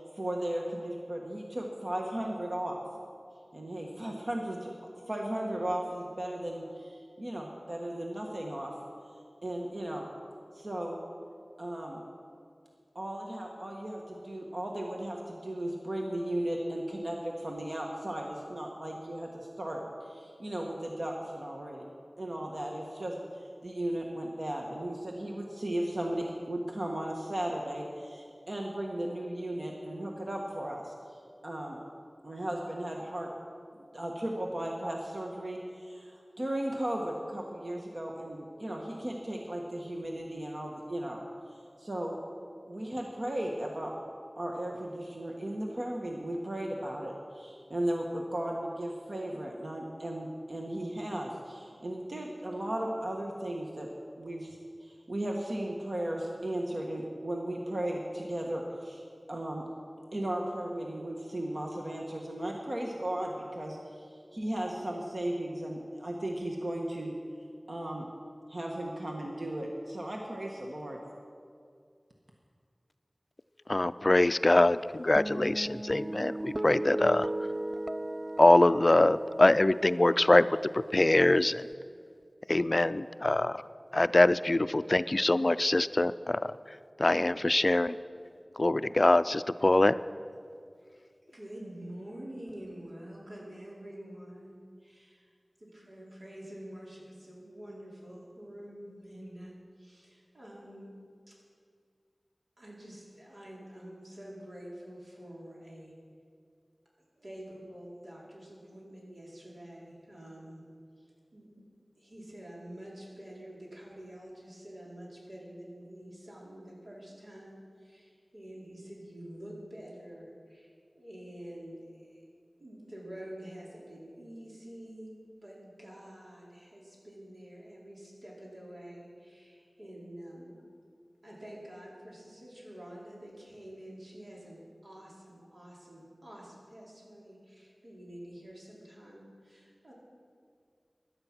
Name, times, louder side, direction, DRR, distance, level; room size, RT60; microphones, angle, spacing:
voice 1, 0.0-2.8 3.5-4.7 5.1-8.7 9.4-10.1 10.5-11.0 11.6-12.0 12.9-21.8 22.2-30.9 31.4-31.8 32.2-33.3 33.9-41.2 41.8-42.2 42.7-43.9 44.4-53.9 54.2-59.0 59.3-59.6 60.1-64.1 64.3-67.1 67.7-68.0 68.5-71.0, right 1 dB, 60° right, 0 dB, 1.5 m, -36 dB
voice 2, 73.7-77.3 78.4-80.5 80.7-81.7 82.5-83.6 83.9-86.6 87.0-88.0 88.6-90.0, left 2 dB, 45° left, 14 dB, 0.4 m, -24 dB
sound 1, 75.2-81.7, right 1 dB, 40° right, 0.4 m, -37 dB
voice 3, 90.9-95.3 95.6-101.0 101.3-101.4 102.6-105.9 107.2-110.6 111.0-111.6 112.0-122.2 122.6-130.6 131.2-139.9, right 1 dB, 85° right, -6 dB, 4.5 m, -47 dB
17.0 x 11.5 x 6.0 m, 2.2 s
wide cardioid pair, 50°, 0 cm